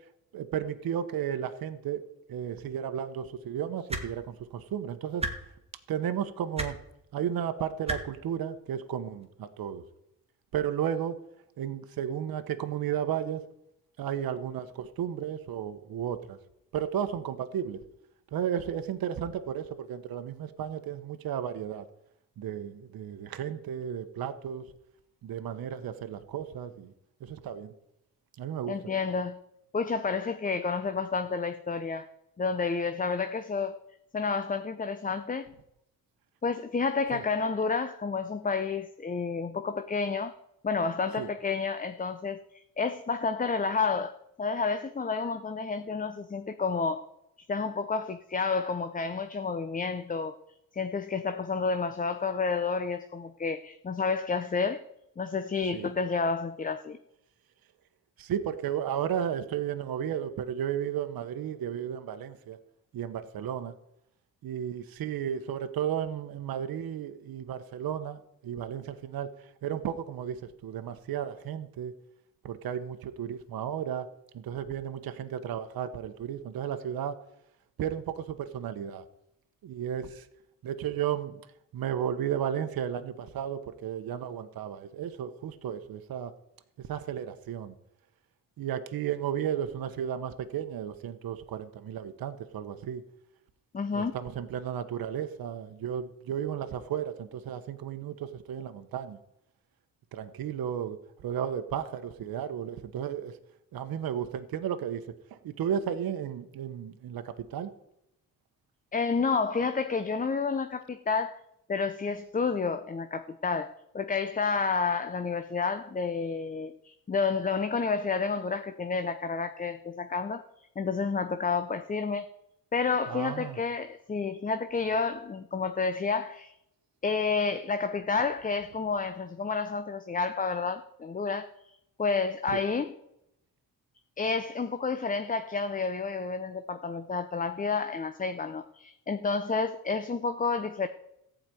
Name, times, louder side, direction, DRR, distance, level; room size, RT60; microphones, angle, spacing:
voice 1, 0.3-2.0 2.3-5.3 5.9-6.8 7.1-9.8 10.5-11.2 11.6-13.4 14.0-16.4 16.7-17.8 18.3-21.9 22.4-24.7 25.2-26.9 27.2-27.7 28.4-28.7 37.1-37.2 41.2-41.3 55.7-55.9 58.2-62.6 62.9-63.7 64.4-69.3 69.6-71.9 72.4-74.1 74.3-77.2 77.8-79.0 79.6-80.3 80.6-81.4 81.7-86.3 86.9-87.7 88.6-93.0 93.9-99.2 100.1-103.4 103.7-107.7 123.1-123.6 132.5-132.6, right 9 dB, 75° right, 9 dB, 1.0 m, -33 dB
sound 1, 3.9-4.1 5.2-5.3 6.6-6.7 7.9-8.0 9.2-9.3, right 1 dB, 15° right, 1.7 m, -31 dB
voice 2, 28.7-29.4 29.7-32.1 32.4-33.8 34.1-35.5 36.4-40.3 40.6-44.1 44.4-47.0 47.5-50.4 50.7-54.8 55.2-57.0 93.7-94.2 108.9-111.4 111.7-120.4 120.8-122.3 122.7-126.5 127.0-131.5 132.0-132.9 134.2-140.9, left 4 dB, 25° left, 9 dB, 0.6 m, -30 dB
14.5 x 5.1 x 9.1 m, 0.82 s
cardioid pair, 105°, 35 cm